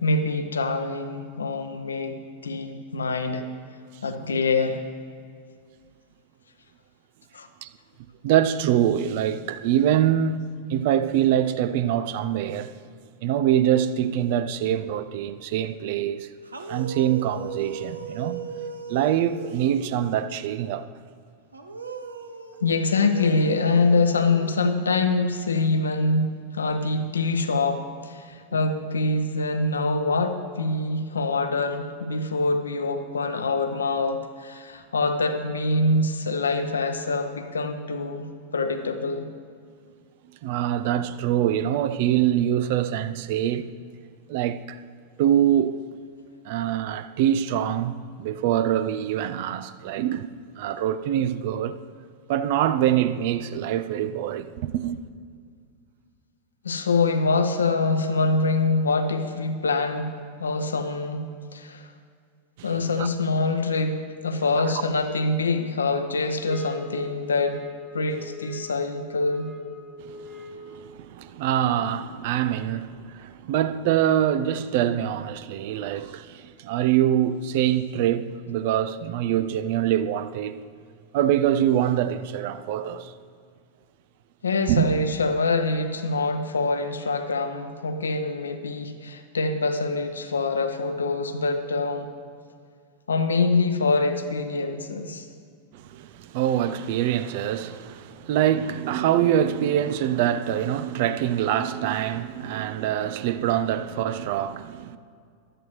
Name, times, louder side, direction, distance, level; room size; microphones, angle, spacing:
voice 1, 0.0-2.2 2.4-3.4 4.0-4.8 7.3-7.5 22.6-38.2 38.5-39.3 56.6-60.1 60.4-61.9 62.6-67.6 67.9-69.5 84.4-92.1 93.1-95.3, left 3 dB, 70° left, 0.9 m, -25 dB
voice 2, 8.2-10.4 10.7-12.7 13.2-16.3 16.7-18.4 18.9-20.8 40.4-43.7 44.3-44.8 45.2-45.8 46.5-51.8 52.3-55.0 62.6-62.7 63.0-63.1 70.1-70.3 70.7-80.6 81.1-83.1 84.7-84.9 95.7-105.0, right 11 dB, 50° right, 0.5 m, -24 dB
sound 1, 16.4-20.2 21.5-25.1, right 4 dB, 75° right, 0.8 m, -38 dB
sound 2, 66.5-70.8, left 3 dB, 5° right, 1.6 m, -40 dB
15.5 x 12.0 x 3.2 m
figure-of-eight pair, 90°, 0 cm